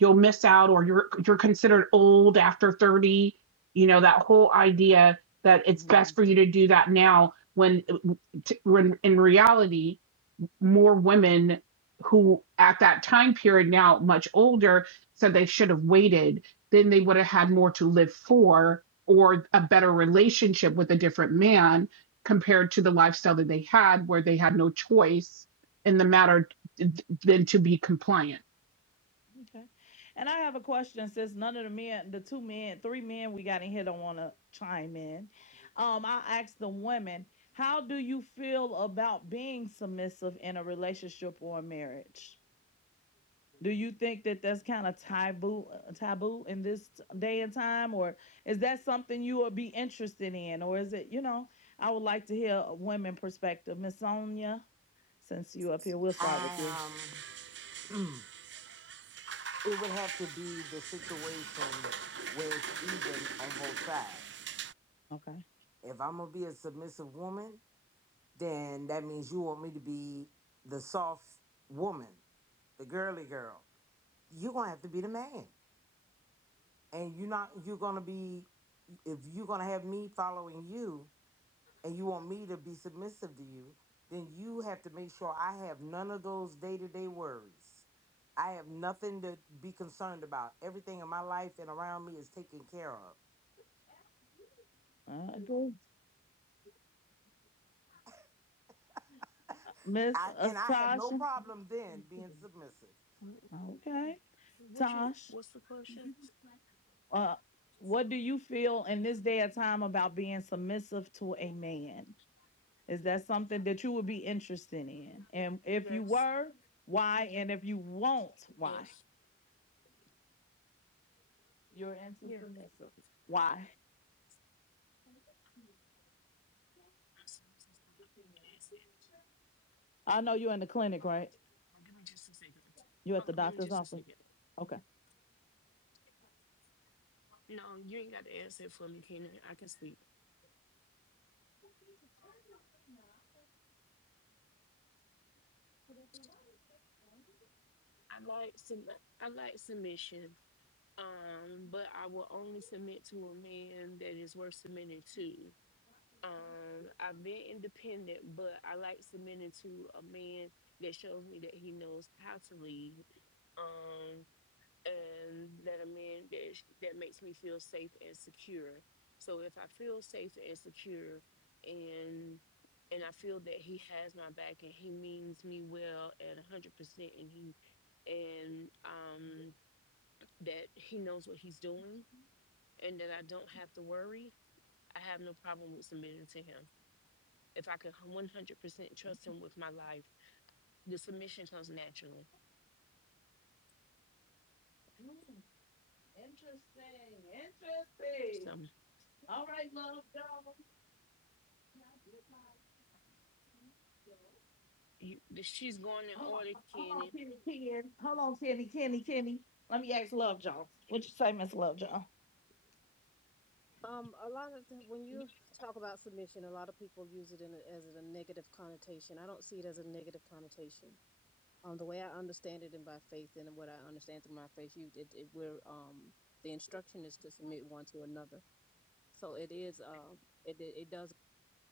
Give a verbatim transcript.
you'll miss out or you're you're considered old after thirty. You know, that whole idea that it's best for you to do that now when, when in reality, more women who at that time period now much older said they should have waited, then they would have had more to live for or a better relationship with a different man compared to the lifestyle that they had where they had no choice in the matter than to be compliant. Okay. And I have a question since none of the men, the two men, three men we got in here don't want to chime in. Um, I asked the women, how do you feel about being submissive in a relationship or a marriage? Do you think that that's kind of taboo, taboo in this day and time, or is that something you would be interested in, or is it, you know, I would like to hear a women perspective. Miss Sonia, since you up here, we'll start um, with you. It would have to be the situation where it's even on both sides. Okay. If I'm going to be a submissive woman, then that means you want me to be the soft woman, the girly girl. You're going to have to be the man. And you're not, you're going to be, if you're going to have me following you and you want me to be submissive to you, then you have to make sure I have none of those day-to-day worries. I have nothing to be concerned about. Everything in my life and around me is taken care of. I agree. Miss I, and I have no problem then being submissive. Okay. Tosh. What's the question? Uh, what do you feel in this day of time about being submissive to a man? Is that something that you would be interested in? And if yes. you were, why? And if you won't, why? Yes. You're into yeah. submissive. Why? I know you're in the clinic, right? You at the doctor's office? Okay. No, you ain't got to answer it for me, Keena. I can speak. I like some. I like submission, um, but I will only submit to a man that is worth submitting to. Um, I've been independent, but I like submitting to a man that shows me that he knows how to lead, um, and that a man that that makes me feel safe and secure. So if I feel safe and secure, and and I feel that he has my back and he means me well at a hundred percent, and he and um that he knows what he's doing, and that I don't have to worry, I have no problem with submitting to him. If I can one hundred percent trust him with my life, the submission comes naturally. Mm. Interesting, interesting. So, all right, love, go. You, she's going in hold order, on, Kenny. Hold on, Kenny, Kenny. Hold on, Kenny, Kenny, Kenny. Let me ask Love Jones. What you say, Miss Love Jones? Um, a lot of th- when you talk about submission, a lot of people use it in a, as a negative connotation. I don't see it as a negative connotation. Um, the way I understand it, and by faith, and what I understand through my faith, you, it, it we're um, the instruction is to submit one to another. So it is, um, it it, it does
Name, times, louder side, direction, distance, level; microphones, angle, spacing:
voice 1, 0.0-3.3 3.8-5.2 5.4-8.2 8.5-9.9 10.4-11.6 12.0-14.9 15.2-16.4 16.7-18.8 19.1-21.9 22.3-25.3 25.8-26.5 26.8-28.4, right 6 dB, 85° right, 0.5 m, -21 dB
voice 2, 29.4-37.2 37.5-42.4 43.6-54.6 55.3-56.7 65.1-65.4 93.9-94.0 95.1-95.7 99.9-101.2 103.5-104.2 104.8-105.3 105.9-106.1 107.1-107.4 107.8-112.0 112.9-116.5 116.9-118.9 121.8-122.5 123.3-123.7 129.1-129.2 130.1-131.3 133.1-134.0 134.6-134.8 146.0-146.1 195.0-195.2 196.2-198.5 199.3-200.4 202.3-202.5 206.2-206.4 206.7-207.0 207.5-209.4 209.7-212.1, left 3 dB, 35° left, 1.9 m, -35 dB
sound 1, 56.1-64.7, right 6 dB, 60° right, 3.2 m, -41 dB
voice 3, 56.2-57.2 57.8-58.3 59.6-61.9 62.3-64.2 65.8-67.6 68.4-70.3 70.6-71.3 71.7-72.2 72.8-73.6 74.3-75.5 76.9-78.4 78.9-81.1 81.8-83.7 84.1-87.5 88.4-93.1 98.1-98.3 98.9-99.0 99.5-102.9, right 1 dB, 15° right, 1.6 m, -41 dB
voice 4, 103.2-103.6 104.0-104.1 104.6-106.3 112.4-112.5 114.9-115.3 115.8-116.1 118.6-119.0 122.2-122.5 127.2-128.0 128.4-128.9 131.0-131.2 131.7-132.5 133.2-134.0 137.5-140.0 142.2-142.6 148.1-150.4 151.0-155.5 156.2-160.5 160.8-163.0 163.6-164.3 164.8-168.8 169.2-171.2 171.6-172.4 172.9-177.7 178.1-179.5 180.4-182.0 182.8-184.3 184.9-186.7 187.6-190.4 190.9-192.3 198.4-198.7 205.0-207.1, left 3 dB, 75° left, 3.9 m, -46 dB
voice 5, 213.8-221.0 221.6-226.1 226.4-228.4 229.1-231.1, equal, 5° left, 5.3 m, -50 dB
head